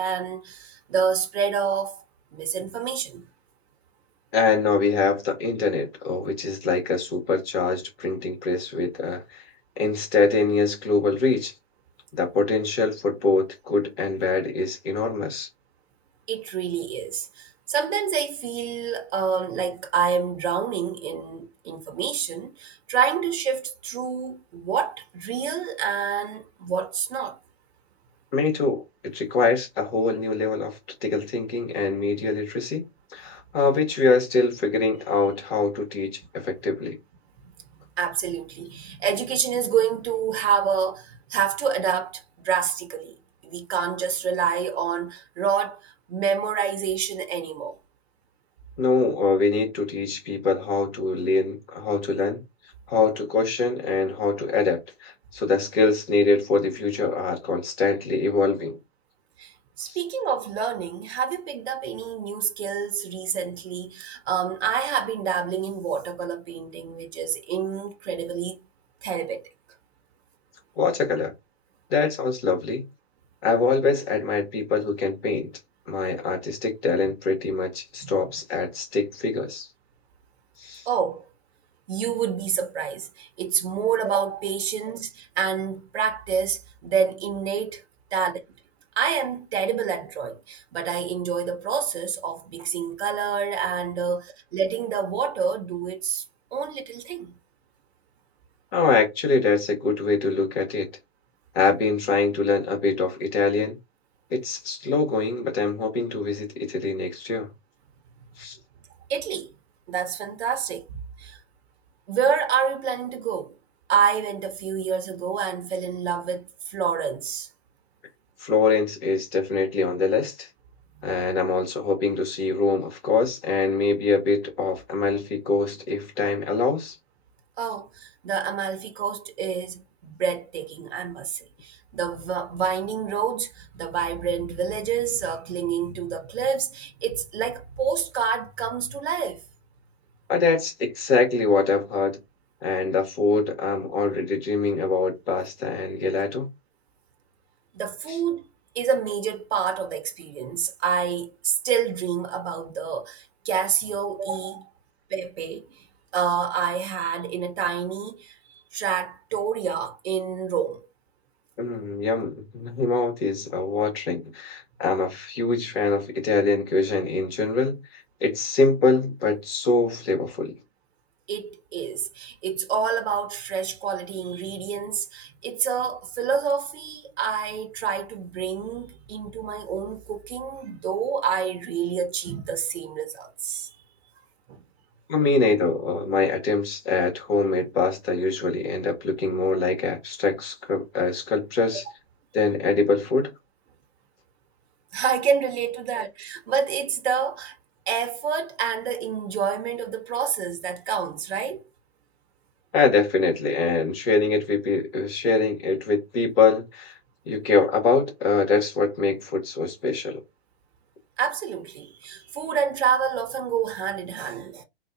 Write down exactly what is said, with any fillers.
and the spread of misinformation. And now we have the internet, uh, which is like a supercharged printing press with uh, instantaneous global reach. The potential for both good and bad is enormous. It really is. Sometimes I feel um, like I am drowning in information, trying to shift through what real and what's not. Me too. It requires a whole new level of critical thinking and media literacy, uh, which we are still figuring out how to teach effectively. Absolutely. Education is going to have a have to adapt drastically. We can't just rely on raw memorization anymore. No, uh, we need to teach people how to learn, how to learn, how to question, and how to adapt. So the skills needed for the future are constantly evolving. Speaking of learning, have you picked up any new skills recently? Um, I have been dabbling in watercolor painting, which is incredibly therapeutic. Watercolor. That sounds lovely. I've always admired people who can paint. My artistic talent pretty much stops at stick figures. Oh, you would be surprised. It's more about patience and practice than innate talent. I am terrible at drawing, but I enjoy the process of mixing color and uh, letting the water do its own little thing. Oh, actually, that's a good way to look at it. I've been trying to learn a bit of Italian. It's slow going, but I'm hoping to visit Italy next year. Italy, that's fantastic. Where are you planning to go? I went a few years ago and fell in love with Florence. Florence is definitely on the list, and I'm also hoping to see Rome, of course, and maybe a bit of Amalfi Coast if time allows. Oh, the Amalfi Coast is breathtaking, I must say. The w- winding roads, the vibrant villages uh, clinging to the cliffs, it's like a postcard comes to life. But that's exactly what I've heard, and the food, I'm already dreaming about pasta and gelato. The food is a major part of the experience. I still dream about the Casio e Pepe uh, I had in a tiny trattoria in Rome. Mm, yum, my mouth is uh, watering. I'm a huge fan of Italian cuisine in general. It's simple but so flavorful. It is. It's all about fresh quality ingredients. It's a philosophy I try to bring into my own cooking, though I really achieve the same results. I mean, I know uh, my attempts at homemade pasta usually end up looking more like abstract scu- uh, sculptures than edible food. I can relate to that. But it's the effort and the enjoyment of the process that counts, right? Uh, definitely, and sharing it with pe- uh, sharing it with people you care about, uh, that's what makes food so special. Absolutely. Food and travel often go hand in hand.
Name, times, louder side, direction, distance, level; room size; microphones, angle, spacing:
voice 1, 0.0-2.0 2.3-3.2 16.3-27.4 37.4-37.5 38.0-43.2 43.4-47.8 59.4-68.6 69.0-69.4 78.0-78.2 80.9-81.2 81.9-87.8 88.1-88.4 89.0-96.2 96.5-97.3 109.1-109.5 109.9-110.8 111.2-111.4 112.1-113.5 113.9-117.5 127.6-139.4 147.7-148.4 148.7-154.6 155.1-155.8 156.1-160.8 171.3-183.7 184.5-184.6 194.9-197.5 197.9-201.6 211.2-214.6, right 7 dB, 75° right, 1.0 m, -27 dB
voice 2, 4.3-9.4 9.8-11.5 12.1-15.5 28.3-28.8 29.1-32.8 33.1-37.0 48.8-52.4 52.9-58.8 59.9-60.0 70.8-71.3 71.9-72.8 73.4-75.5 75.9-79.7 80.6-80.9 98.7-100.9 101.5-103.8 104.3-107.5 108.4-108.5 118.4-120.5 121.0-127.0 140.3-142.2 142.6-146.5 161.6-170.6 185.1-191.8 192.3-193.3 202.7-206.9 207.3-210.2, left 4 dB, 65° left, 1.9 m, -24 dB
3.9 x 2.4 x 2.7 m
hypercardioid pair, 150°, 32 cm